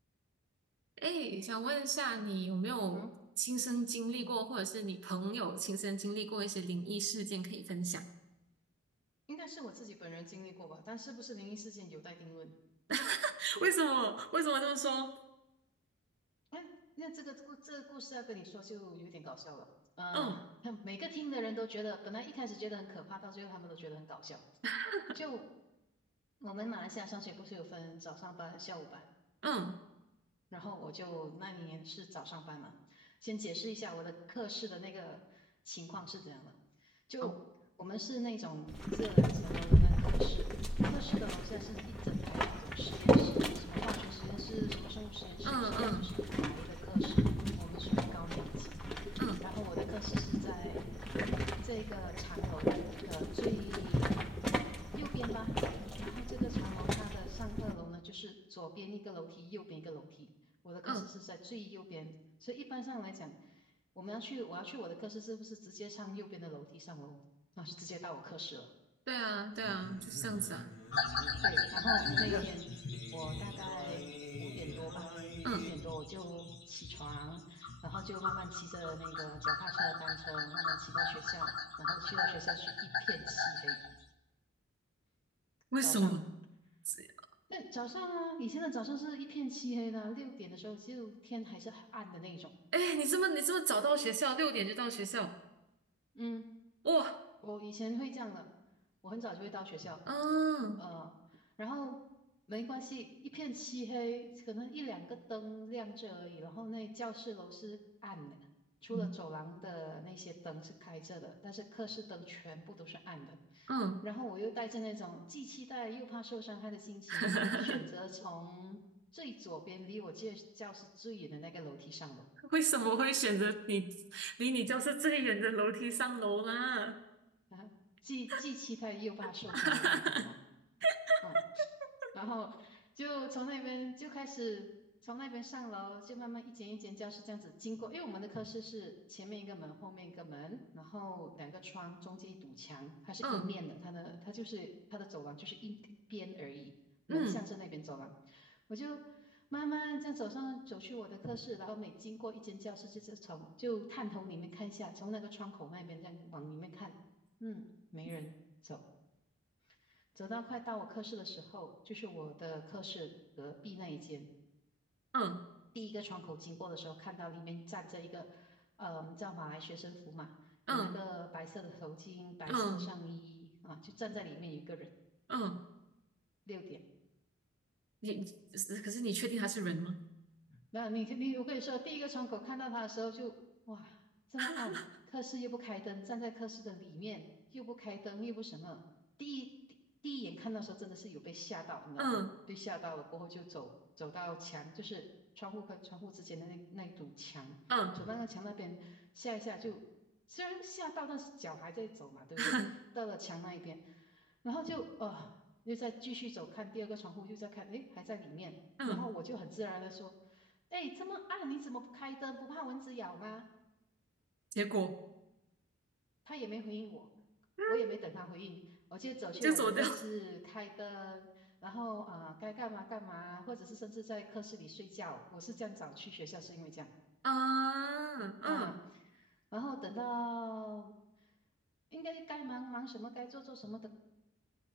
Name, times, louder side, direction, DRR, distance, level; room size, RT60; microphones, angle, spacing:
voice 1, 1.0-3.1 3.4-8.0 12.9-15.1 20.1-20.3 24.6-25.2 29.4-29.7 37.2-37.3 45.4-46.1 49.2-49.4 60.9-61.1 69.1-70.7 75.4-75.8 85.7-86.2 86.9-87.1 92.7-95.3 96.8-97.2 100.1-100.8 108.9-109.1 113.7-114.0 117.1-117.8 122.5-127.0 128.3-128.4 129.5-130.3 130.8-131.4 132.0-132.1 143.2-143.5 147.1-147.4 165.1-165.4 170.7-171.0 172.5-172.9 175.3-175.6 178.0-180.0 184.4-184.8 192.0-192.3 197.7-197.9 202.4-202.7 208.8-209.0 214.6-215.0 217.6-217.9 219.4-220.0 227.2-228.7, right 4 dB, 55° right, 7 dB, 0.6 m, -34 dB
voice 2, 2.8-3.1 9.3-12.5 16.5-16.7 17.0-19.6 20.0-24.4 25.1-25.4 26.4-29.1 30.5-36.5 36.8-37.3 37.8-40.5 40.9-47.3 47.6-51.1 51.6-52.7 53.0-54.1 54.9-55.5 56.0-60.3 60.6-62.1 62.4-63.6 63.9-67.2 67.6-68.7 71.4-72.7 73.1-74.0 74.4-75.1 75.5-82.7 83.0-83.8 85.8-86.2 87.5-92.5 96.1-96.4 97.4-98.5 99.0-100.0 100.8-102.0 102.5-108.4 108.8-113.7 114.0-118.8 119.1-122.3 127.5-127.7 128.0-130.3 131.2-131.6 132.1-134.7 135.0-145.8 146.1-146.7 147.1-156.9 157.4-157.6 157.9-158.3 158.6-158.8 160.1-163.1 163.4-164.3 165.7-174.9 176.5-176.8 178.7-178.9 180.7-183.3 183.7-184.0 184.3-184.8 185.1-188.8 189.2-189.5 190.0-192.1 192.5-193.7 194.0-195.1 195.4-197.6 197.9-199.8 200.3-202.5 202.9-205.3 205.6-208.6 208.9-213.4 216.3-217.1 217.7-226.9 228.4-228.8 229.1-229.2 229.5-230.9 231.9-233.9, right 1 dB, 25° left, 1 dB, 1.4 m, -45 dB
sound 1, 38.7-57.7, equal, ahead, 0.8 m, -34 dB
Singing, 69.5-75.7, left 3 dB, 75° left, 1.6 m, -45 dB
sound 2, 70.9-77.4 77.6-83.9, left 6 dB, 50° left, 0.7 m, -37 dB
18.0 x 9.9 x 2.9 m, 0.90 s
head